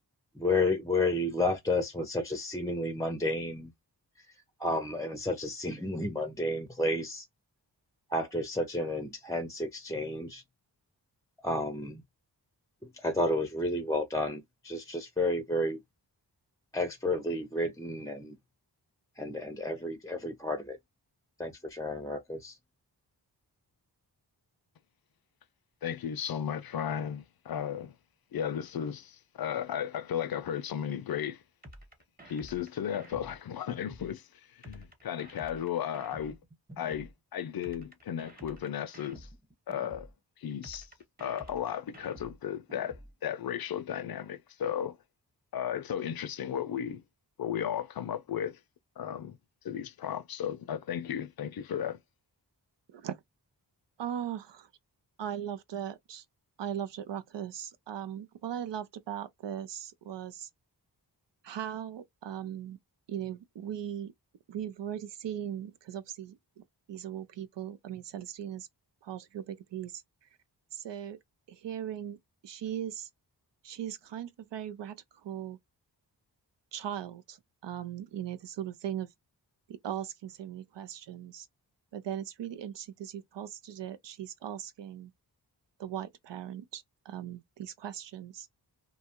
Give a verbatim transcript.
where where you left us with such a seemingly mundane, um, and such a seemingly mundane place after such an intense exchange. Um, I thought it was really well done. Just just very, very expertly written and and and every every part of it. Thanks for sharing, Ruckus. Thank you so much, Ryan. Uh, yeah, this is, uh, I, I feel like I've heard so many great pieces today. I felt like mine was kind of casual. Uh, I, I, I did connect with Vanessa's uh, piece uh, a lot because of the that that racial dynamic. So uh, it's so interesting what we what we all come up with um, to these prompts. So uh, thank you, thank you for that. Oh, I loved it. I loved it, Ruckus. Um, what I loved about this was how, um, you know, we, we've already seen, because obviously these are all people, I mean, Celestine is part of your bigger piece. So hearing, she is, she is kind of a very radical child, um, you know, the sort of thing of the asking so many questions. But then it's really interesting because you've posited it, she's asking the white parent um, these questions.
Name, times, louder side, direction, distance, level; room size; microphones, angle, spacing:
voice 1, 0.4-3.7 4.6-7.3 8.1-10.4 11.4-12.0 12.8-15.8 16.7-18.4 19.2-20.8 21.4-22.6, left 1 dB, 10° left, 0.5 m, -31 dB
voice 2, 25.8-27.9 28.3-31.4 32.2-36.4 36.8-39.3 39.7-40.1 40.4-40.9 41.2-45.0 45.5-47.0 47.4-48.6 49.0-49.4 49.6-52.0, left 9 dB, 60° left, 0.5 m, -35 dB
sound 1, 31.6-34.1 34.6-37.1 37.6-40.1 40.6-43.1, equal, 20° right, 1.1 m, -50 dB
voice 3, 54.0-54.7 55.2-56.2 56.6-60.5 61.4-62.8 63.1-64.1 64.5-68.7 69.0-70.0 70.7-71.2 71.5-72.2 72.4-73.1 73.6-75.6 76.7-79.1 79.7-81.5 81.9-85.1 85.8-88.5, right 10 dB, 90° right, 0.6 m, -39 dB
2.7 x 2.3 x 2.8 m
wide cardioid pair, 85°, 42 cm